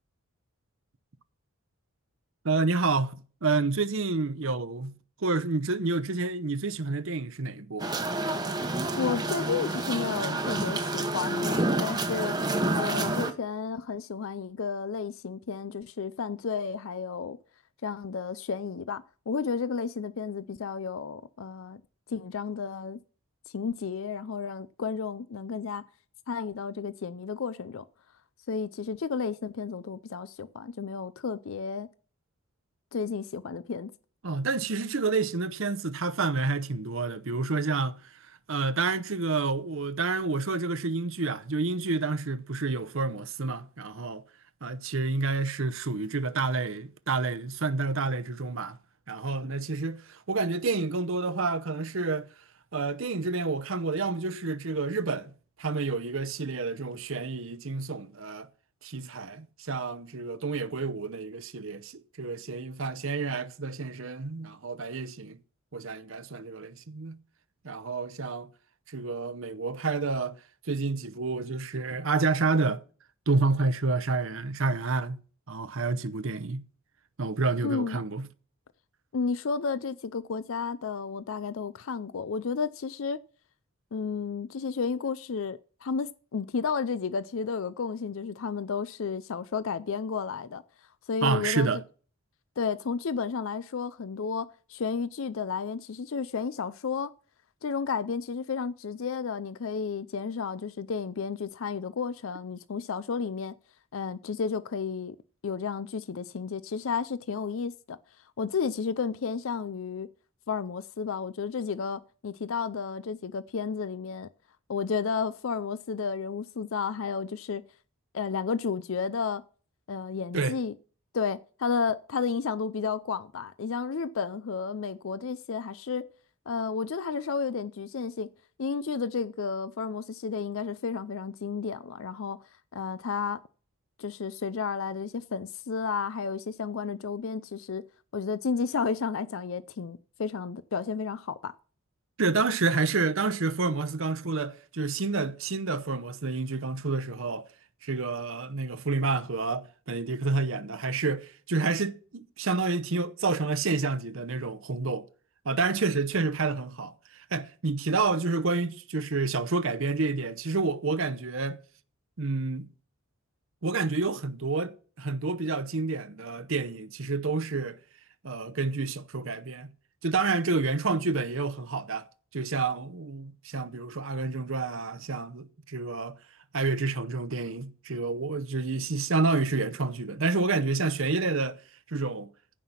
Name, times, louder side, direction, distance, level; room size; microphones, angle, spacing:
voice 1, 2.4-4.9 5.2-7.9 34.2-38.0 38.5-44.2 44.6-48.8 49.1-52.3 52.7-55.3 55.6-58.5 58.8-65.4 65.7-67.2 67.6-68.5 68.9-70.4 70.7-72.8 73.3-75.2 75.5-76.6 77.2-78.3 91.2-91.8 120.3-120.6 142.2-147.5 147.8-155.1 155.4-161.6 162.2-162.7 163.6-167.8 168.2-169.7 170.0-172.0 172.3-176.2 176.5-181.6 181.9-182.3, right 3 dB, 65° right, 0.8 m, -29 dB
sound 1, 7.8-13.3, right 2 dB, 20° right, 0.9 m, -29 dB
voice 2, 8.9-12.3 12.7-17.4 17.8-21.8 22.1-23.0 23.5-25.8 26.3-27.8 28.5-31.9 32.9-33.9 77.6-78.0 79.1-83.2 83.9-90.6 91.1-91.7 92.6-97.1 97.6-103.5 103.9-105.2 105.4-108.0 108.4-110.1 110.5-114.3 114.7-117.6 118.1-119.4 119.9-120.7 121.1-126.0 126.5-128.3 128.6-132.4 132.7-133.4 134.0-137.8 138.1-141.5, left 5 dB, 65° left, 0.5 m, -32 dB
15.0 x 5.7 x 5.8 m
head